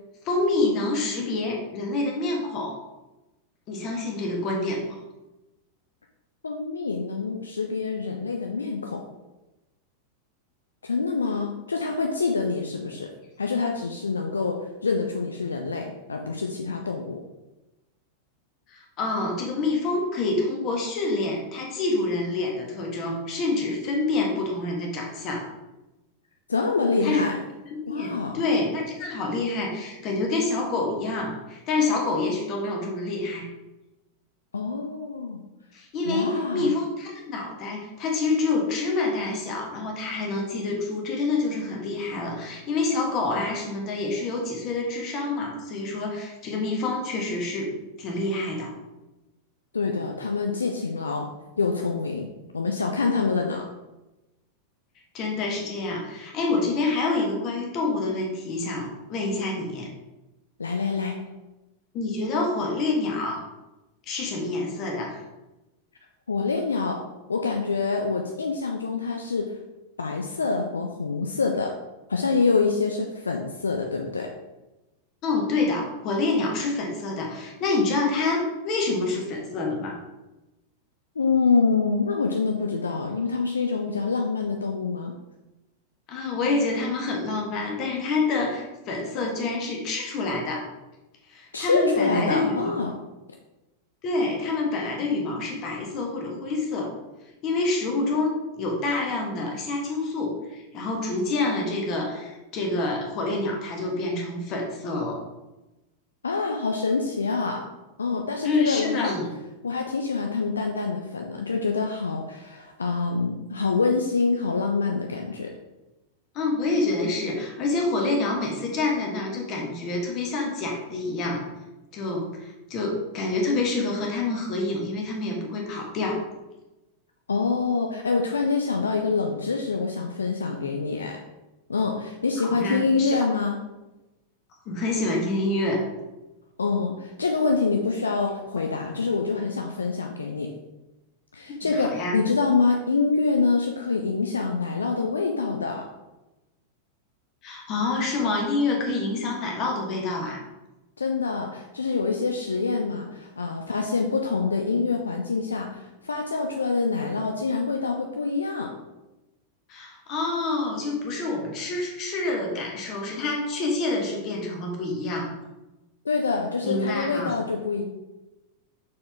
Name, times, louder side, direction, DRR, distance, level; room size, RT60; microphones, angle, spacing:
voice 1, 0.2-2.8 3.7-5.0 18.7-25.5 27.0-27.2 27.7-33.5 35.7-48.7 55.1-59.9 61.9-63.5 64.1-65.2 75.2-80.0 86.1-90.7 91.3-92.7 94.0-96.9 97.4-105.2 108.4-109.3 116.3-121.4 121.9-126.2 132.4-133.2 134.6-135.9 141.5-142.2 147.4-150.4 159.7-165.3 166.6-167.3, left 3 dB, 35° left, 0 dB, 1.4 m, -27 dB
voice 2, 6.4-9.0 10.8-13.1 13.4-17.2 26.5-27.4 27.9-28.4 34.5-35.4 36.0-36.7 49.7-51.3 51.6-52.3 52.5-53.6 60.6-61.1 66.3-67.0 67.3-69.6 70.0-71.7 72.1-74.3 81.2-85.1 91.5-92.9 106.2-107.6 108.0-109.1 109.6-115.5 127.3-131.2 131.7-133.6 136.6-140.5 141.3-145.8 151.0-158.7 166.0-167.8, left 4 dB, 75° left, 3 dB, 0.5 m, -26 dB
6.5 x 4.3 x 3.5 m, 1.0 s
figure-of-eight pair, 90°, 0 cm